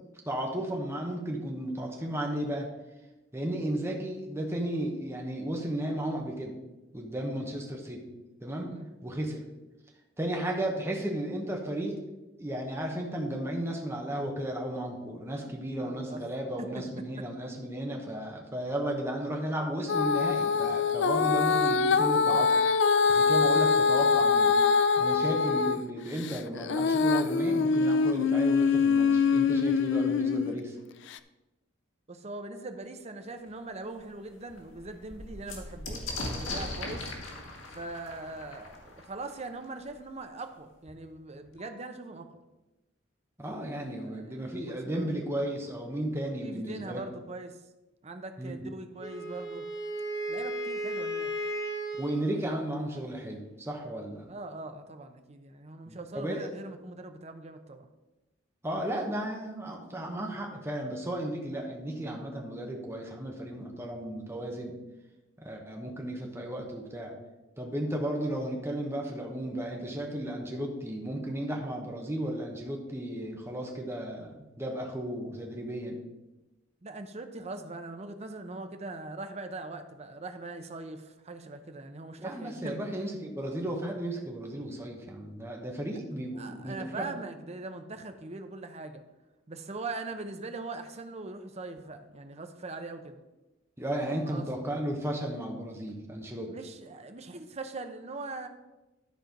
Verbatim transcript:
تعاطفا معاه ممكن يكونوا متعاطفين معاه ليه بقى؟ لان انزاجي ده تاني يعني وصل النهائي معاهم قبل كده قدام مانشستر سيتي، تمام، وخسر. تاني حاجه بتحس ان انت فريق يعني عارف انت مجمعين ناس من على القهوه كده يلعبوا معاهم كوره، ناس كبيره وناس غلابه وناس من هنا وناس من هنا، ف... فيلا يا جدعان نروح نلعب ووصلوا النهائي. ف... فهو ده ممكن يكون التعاطف. عشان كده بقول لك تتوقع مين. انا شايف ان الانتر لما بيلعبش كوره هجوميه ممكن نلعب كوره دفاعيه ونخسر الماتش. انت شايف ايه بقى بالنسبه لباريس؟ بص هو بالنسبه لباريس انا شايف ان هم لعبهم حلو جدا، وبالذات ديمبلي اللي انا ما بحبوش بيلعب كويس. ف خلاص يعني هم انا شايف ان هم اقوى، يعني بجد يعني شايفهم اقوى. اه يعني دي ما في ديمبلي كويس او مين تاني في بالنسبه فيتينها لك؟ برضه كويس، عندك مم. دوي كويس برضه، لعيبه كتير حلوه هناك. وانريكي عامل معاهم شغل حلو صح ولا؟ اه اه طبعا اكيد يعني هم مش طب هيوصلوا كده إيه- غير ما يكون مدرب بتاعهم جامد طبعا. اه لا ده معاك حق فعلا، بس هو انريكي لا انريكي عامه مدرب كويس، عمل فريق محترم ومتوازن، آه، ممكن يكسب في اي وقت وبتاع. طب انت برضو لو هنتكلم بقى في العموم بقى، انت شايف ان انشيلوتي ممكن ينجح مع البرازيل ولا انشيلوتي خلاص كده جاب اخره تدريبيا؟ لا انشيلوتي خلاص بقى، انا من وجهه نظري ان هو كده رايح بقى يضيع وقت بقى، رايح بقى يصيف حاجه شبه كده، يعني هو مش يا رايح عم بس يروح يكمل. يمسك البرازيل، هو في حد يمسك البرازيل ويصيف يا عم؟ ده ده فريق بي- انا منتخب. فاهمك، ده ده منتخب كبير وكل حاجه، بس هو انا بالنسبه لي هو احسن له يروح يصيف بقى، يعني خلاص كفايه عليه قوي كده. اه يعني انت خلاص متوقع له الفشل مع البرازيل انشيلوتي؟ مش مش حته فشل ان هو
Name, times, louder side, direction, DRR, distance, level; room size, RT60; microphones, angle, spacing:
voice 1, 0.3-2.7 3.3-6.5 6.9-8.0 8.4-8.7 9.0-9.4 10.2-12.0 12.4-22.6 23.1-24.5 25.0-30.8 43.4-47.0 48.4-48.6 52.0-54.3 55.9-56.5 58.6-64.7 65.4-67.1 67.6-76.0 82.2-87.2 93.8-96.5, right 1 dB, 15° right, 0 dB, 1.1 m, -34 dB
voice 2, 15.8-16.2 16.6-16.8 32.1-37.1 37.7-42.4 43.9-45.1 46.4-47.6 48.0-49.7 50.3-51.3 54.3-57.9 76.8-82.9 86.4-89.0 89.5-93.2 94.3-94.4 96.5-98.5, right 2 dB, 35° right, 6 dB, 0.7 m, -41 dB
Female singing, 19.9-25.8 26.2-30.5 31.1-31.2, left 5 dB, 65° left, 0.4 m, -24 dB
Frozen boing in Alaska, 33.4-33.5 34.0-34.1 34.3-39.9 40.9-41.0 41.2-41.8, left 2 dB, 90° left, 1.9 m, -39 dB
Wind instrument woodwind instrument, 49.0-52.2, right 1 dB, 15° left, 1.6 m, -34 dB
11.5 x 4.4 x 5.2 m, 1.0 s
head